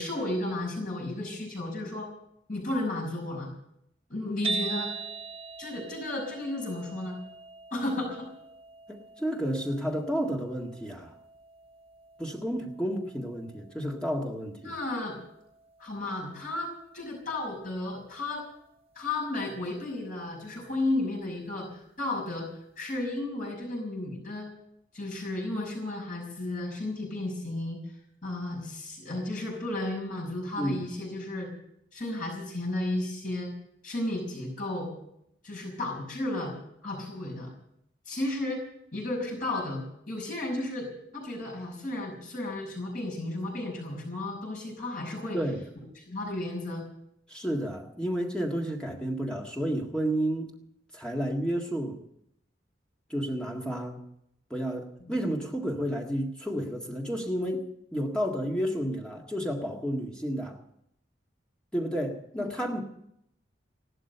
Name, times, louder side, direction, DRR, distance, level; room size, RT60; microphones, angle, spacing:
voice 1, 0.0-2.1 2.5-3.5 4.1-4.9 5.6-7.2 7.7-8.3 14.6-15.2 15.8-18.5 18.9-22.5 22.8-24.5 24.9-27.8 28.2-31.5 31.9-33.5 33.8-34.9 35.4-36.5 36.8-37.5 38.1-45.4 45.9-46.8 55.0-55.1 62.4-62.6, left 2 dB, 45° left, -2 dB, 5.9 m, -33 dB
sound 1, 4.4-20.7, right 4 dB, 30° right, 1.2 m, -43 dB
voice 2, 8.9-11.1 12.2-14.7 30.6-30.9 45.3-45.6 47.3-50.5 50.9-52.0 53.1-54.0 54.5-60.6 61.7-62.8, equal, 5° left, 0 dB, 1.8 m, -31 dB
17.0 x 12.5 x 6.8 m, 0.76 s
head